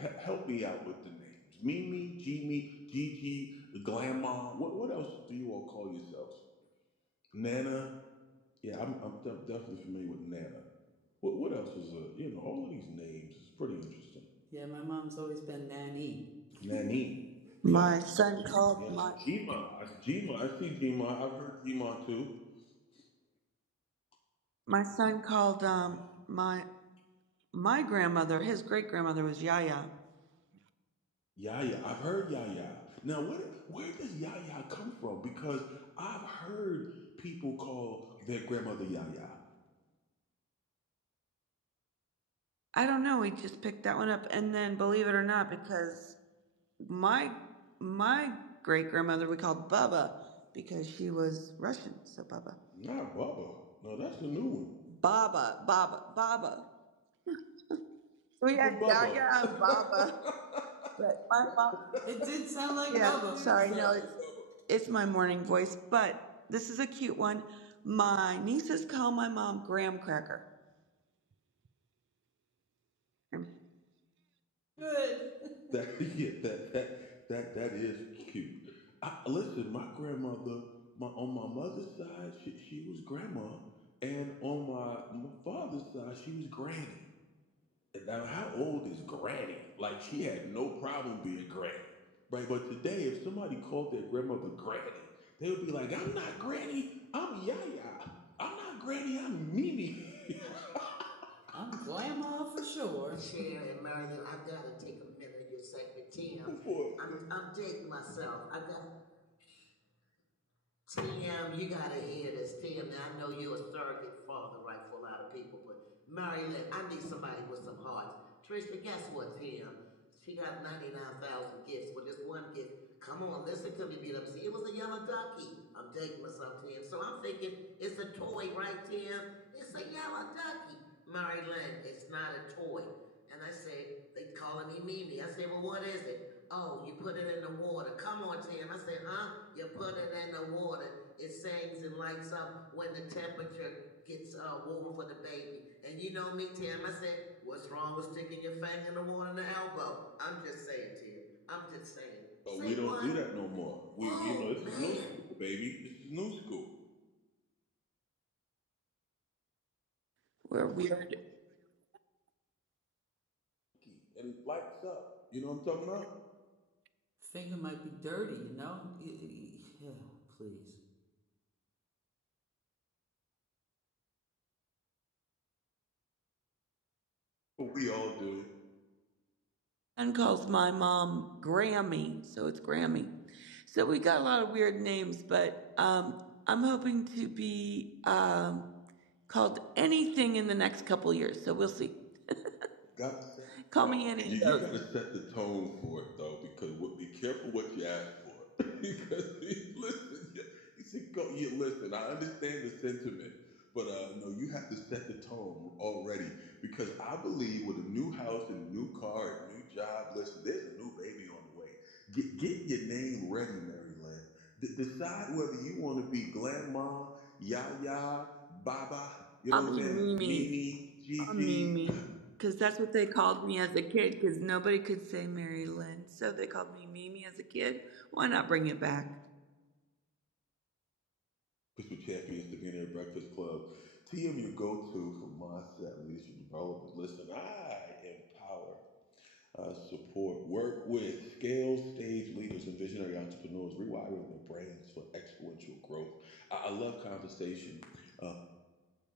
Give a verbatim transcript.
help me out with the names. Mimi, Jimmy, Gigi, Grandma. What what else do you all call yourselves? Nana. Yeah, I'm I'm definitely familiar with Nana. What what else is a you know all of these names is pretty interesting. Yeah, my mom's always been Nanny. Nanny. My yeah. son called yeah. my Jima. Jima. I see Jima. I've heard Jima too. My son called um my my grandmother. His great grandmother was Yaya. Yaya. I've heard Yaya. Now, where where does Yaya come from? Because I've heard people call their grandmother Yaya. I don't know. We just picked that one up, and then believe it or not, because my my great grandmother we called Baba because she was Russian, so Baba. Not Baba. No, that's the new one. Baba, Baba, Baba. So we had Yaya and Baba. But my mom, it did sound like yeah, Baba. Sorry, no, it's, it's my morning voice. But this is a cute one. My nieces call my mom Graham Cracker. Good. That, yeah, that that that that is cute. I, listen, my grandmother, my on my mother's side, she she was grandma, and on my, my father's side, she was granny. Now, how old is Granny? Like, she had no problem being Granny, right? But today, if somebody called their grandmother Granny, they would be like, I'm not Granny, I'm Yaya. I'm not Granny, I'm Mimi. I'm Grandma for sure. Cher and Marion, I gotta take a minute of your segment, Tim. I'm, I'm taking myself. I got Tim, you gotta hear this, Tim. Now, I know you're a surrogate father, right, for a lot of people, but Marion, I need somebody with some heart. Trish, but guess what, Tim? She got ninety-nine thousand gifts, but this one gift, come on, listen to me, B W C. It was a yellow ducky. I'm taking myself, Tim. So I'm thinking, it's a toy, right, Tim? It's a yellow ducky. Mary Lynn, it's not a toy. And I say, they calling me Mimi. I say, well, what is it? Oh, you put it in the water. Come on, Tim. I said, huh? You put it in the water. It sings and lights up when the temperature gets uh, warm for the baby. And you know me, Tim. I said, what's wrong with sticking your finger in the water in the elbow? I'm just saying, Tim. I'm just saying. Oh, Say we don't what? do that no more. We, oh, you know, this man. is new school, baby. This is new school. We're weird. And it lights up. You know what I'm talking about? Finger might be dirty, you know? Yeah, please. We all do. And calls my mom Grammy, so it's Grammy. So we got a lot of weird names, but um, I'm hoping to be um, called anything in the next couple years, so we'll see. Got Call me any. You, you gotta set the tone for it though, because be careful what you ask for. Because listen, you see, go, you listen. I understand the sentiment, but uh, no, you have to set the tone already. Because I believe with a new house and a new car, and a new job, listen, there's a new baby on the way. Get get your name ready, Mary Lynn. D- decide whether you want to be Grandma, Yaya, Baba. You know I'm what I'm saying? Mimi, Gigi. I'm Mimi. Because that's what they called me as a kid, because nobody could say Mary Lynn. So they called me Mimi as a kid. Why not bring it back? Crystal Champions, the Millionaire Breakfast Club. T M, your go-to for mindset, leadership development. Listen, I empower, uh, support, work with scale stage leaders and visionary entrepreneurs, rewiring their brains for exponential growth. I, I love conversation. Uh,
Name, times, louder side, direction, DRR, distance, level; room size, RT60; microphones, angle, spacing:
voice 1, 0.0-6.3 7.3-7.9 8.6-10.6 11.2-14.3 16.6-17.1 17.7-17.9 18.8-22.3 22.9-23.1 31.4-39.4 52.7-54.7 58.5-59.2 59.5-60.9 61.4-62.1 62.5-64.5 75.7-80.6 81.0-83.6 84.0-87.0 87.9-91.9 92.3-98.1 98.4-101.9 106.5-107.2 152.5-155.1 155.4-156.7 163.8-165.1 165.3-166.1 177.6-178.5 193.0-193.5 193.8-194.0 194.2-222.0 231.8-238.8 239.2-248.3, left 2 dB, 25° left, 3 dB, 0.5 m, -40 dB
voice 2, 14.5-16.2 16.5-17.0 62.1-63.4 74.8-75.5 101.5-103.2 167.3-170.0 170.4-170.7, right 1 dB, 10° right, 2 dB, 0.8 m, -39 dB
voice 3, 17.6-19.2 24.7-26.0 26.3-26.6 27.5-29.9 42.7-46.0 46.8-47.4 47.8-50.1 50.5-51.9 52.3-52.6 55.0-56.6 57.3-57.4 57.7-57.8 58.4-60.1 61.0-61.7 62.9-63.1 63.5-64.0 64.7-66.1 66.5-67.4 67.8-70.4 73.3-73.5 160.5-161.2 180.0-183.1 183.3-185.5 185.8-186.1 186.5-188.7 189.3-191.9 192.3-192.4 192.6-192.7 193.7-194.6 219.5-220.5 221.3-222.0 222.4-229.0, right 6 dB, 55° right, 14 dB, 0.3 m, -31 dB
voice 4, 103.1-106.5 107.0-108.8 109.5-109.7 110.9-115.8 116.1-118.1 118.4-119.7 120.2-122.7 123.0-127.5 127.8-129.2 129.5-130.8 131.1-132.9 133.3-133.9 134.1-136.2 136.5-140.9 141.2-143.7 144.0-151.2 151.5-152.2 152.6-153.1 153.9-155.1, left 1 dB, 75° left, 2 dB, 1.6 m, -42 dB
8.6 x 4.3 x 6.8 m, 1.2 s
head